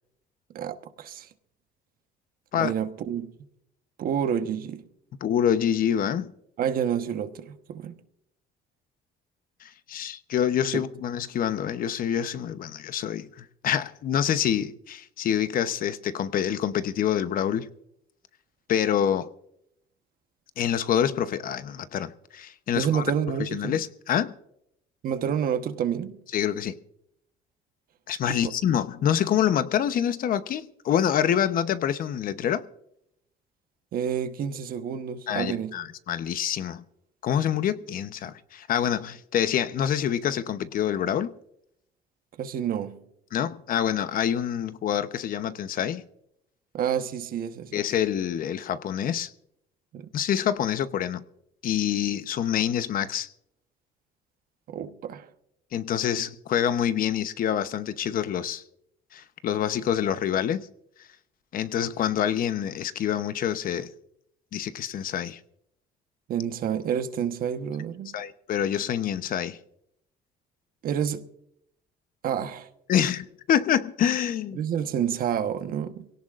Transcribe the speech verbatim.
época, sim. Pa- Era puro, puro G G. Puro G G, ¿va? Ah, ya nació el otro, qué bueno. Yo, yo soy Sí. bueno esquivando, ¿eh? Yo soy, yo soy muy bueno, yo soy. No sé si, si ubicas este, compe- el competitivo del Brawl, pero en los jugadores profe... Ay, me mataron. En ¿Ya los se jugadores mataron a otro también? profesionales, ¿ah? ¿Mataron al otro también? Sí, creo que sí. Es Hijo. malísimo. No sé cómo lo mataron si no estaba aquí. O bueno, arriba no te aparece un letrero. Eh, quince segundos. Ah, Ah, ya, mire. no, es malísimo. ¿Cómo se murió? ¿Quién sabe? Ah, bueno, te decía, no sé si ubicas el competitivo del Brawl, Casi no. ¿no? Ah, bueno, hay un jugador que se llama Tensai, Ah, sí, sí, es que es así. el, el japonés. No sé si es japonés o coreano. Y su main es Max. Opa. Entonces juega muy bien y esquiva bastante chidos los, los básicos de los rivales. Entonces cuando alguien esquiva mucho se dice que es Tensai. Tensai. ¿Eres Tensai, brother? Tensai, pero yo soy Niensai. Eres. Ah. Eres el Sensao, ¿no?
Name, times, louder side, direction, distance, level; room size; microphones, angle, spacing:
voice 1, 0.5-1.3 2.5-3.3 4.0-4.9 6.6-8.0 10.7-10.8 22.7-23.8 25.0-26.2 28.3-28.5 33.9-35.7 42.4-43.0 46.7-47.7 49.9-50.1 54.7-55.3 66.3-68.2 70.8-71.2 72.2-72.7 74.5-76.1, right 8 dB, 60° right, 1.2 m, -29 dB
voice 2, 5.2-6.3 9.6-17.7 18.7-19.3 20.6-23.0 23.4-24.3 26.3-26.8 28.1-32.7 35.3-36.8 37.2-41.3 43.3-46.0 47.7-49.3 50.1-51.2 51.6-53.3 55.7-58.6 59.1-60.7 61.5-63.9 64.5-65.4 68.1-69.6 72.9-74.6, left 9 dB, 55° left, 0.9 m, -26 dB
23.0 x 17.5 x 2.5 m
cardioid pair, 110°, 17 cm